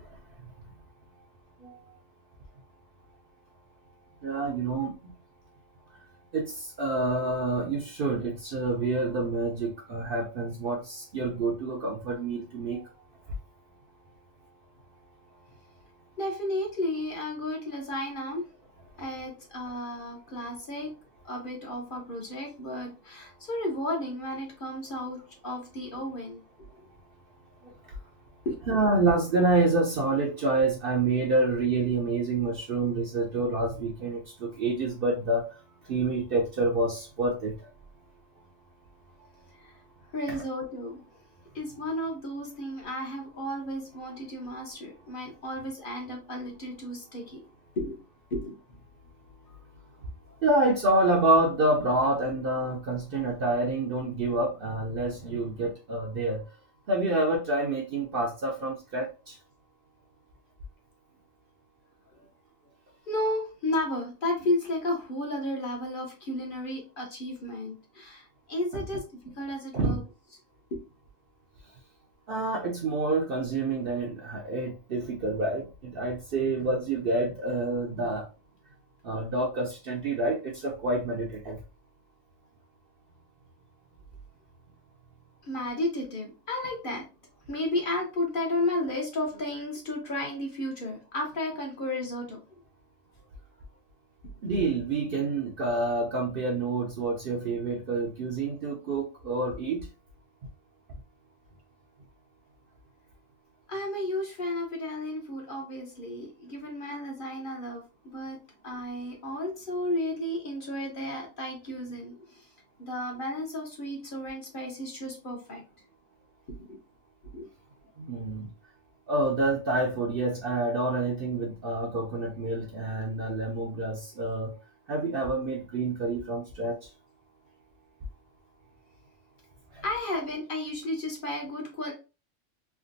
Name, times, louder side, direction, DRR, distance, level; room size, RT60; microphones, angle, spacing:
voice 1, 1.6-2.0 12.7-13.1 16.2-18.4 19.0-20.9 21.2-26.4 26.8-26.9 27.6-27.7 28.4-28.6 39.6-39.8 40.1-41.0 41.5-47.4 47.8-48.0 48.3-48.6 49.5-49.6 62.2-62.3 63.1-69.1 69.3-70.0 70.7-70.8 85.5-87.1 87.5-92.6 103.7-112.5 112.8-115.6 116.5-116.8 117.3-117.5 129.8-131.9, left 1 dB, 45° left, 0 dB, 0.9 m, -33 dB
voice 2, 4.2-4.9 6.3-12.8 28.7-35.5 35.9-37.6 40.3-40.4 50.4-56.4 56.9-59.3 69.7-70.0 72.3-78.2 79.0-81.6 94.4-99.9 118.0-118.5 119.1-124.5 124.9-126.8, right 2 dB, 60° right, 0 dB, 0.7 m, -27 dB
3.3 x 2.2 x 2.5 m, 0.31 s
omnidirectional pair, 1.3 m